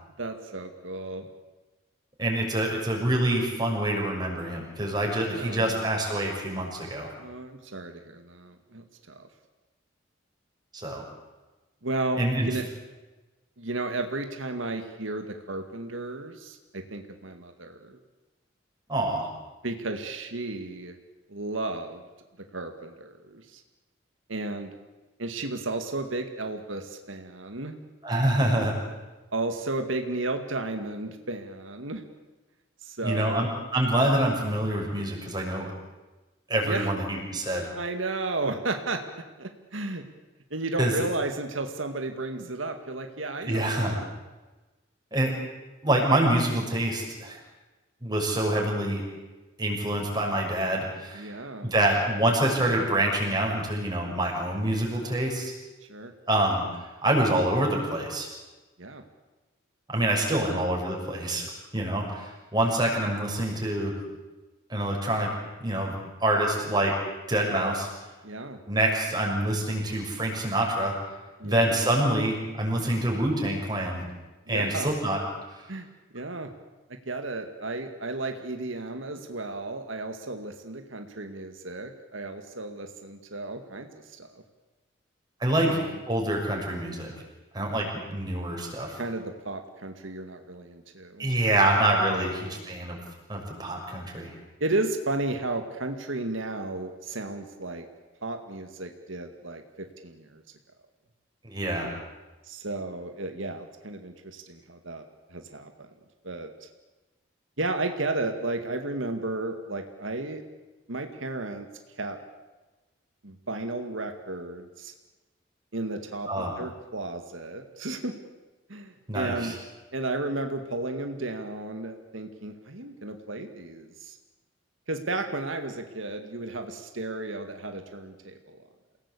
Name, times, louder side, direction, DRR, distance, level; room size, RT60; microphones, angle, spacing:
voice 1, 0.2-1.3 5.3-5.9 7.2-9.3 11.8-12.7 13.6-18.0 19.6-21.0 21.3-22.0 22.5-23.6 24.3-24.8 25.2-27.7 29.3-32.0 32.8-33.5 36.6-36.9 37.7-40.0 40.5-44.1 51.1-51.7 55.9-56.1 58.8-59.0 60.3-60.7 68.2-68.6 71.4-71.8 74.5-74.9 75.7-75.9 76.1-76.5 76.9-84.4 85.6-86.0 89.0-91.3 92.1-92.6 94.6-97.9 98.2-100.4 102.4-105.0 105.3-105.9 106.2-106.7 107.6-110.4 110.9-111.7 112.0-112.2 113.2-114.9 115.7-118.2 118.7-119.6 119.9-124.2 124.9-128.7, right 2 dB, 90° right, 6 dB, 2.2 m, -33 dB
voice 2, 2.2-7.1 10.7-11.0 12.2-12.5 18.9-19.3 28.0-28.7 33.0-35.7 36.5-37.7 40.8-40.9 43.4-44.0 45.1-45.3 45.8-47.4 48.0-49.0 49.6-51.3 51.6-55.5 56.3-58.3 59.9-61.4 61.7-63.9 64.7-65.3 65.6-65.9 66.2-66.9 67.3-67.9 68.7-70.9 71.4-74.1 74.5-75.2 75.5-75.6 85.4-85.8 86.1-87.1 87.5-89.0 91.2-93.0 93.3-94.3 101.5-101.9 116.3-116.6 119.1-119.5, right 1 dB, 20° right, -1 dB, 6.5 m, -26 dB
28.0 x 18.5 x 8.5 m, 1.2 s
head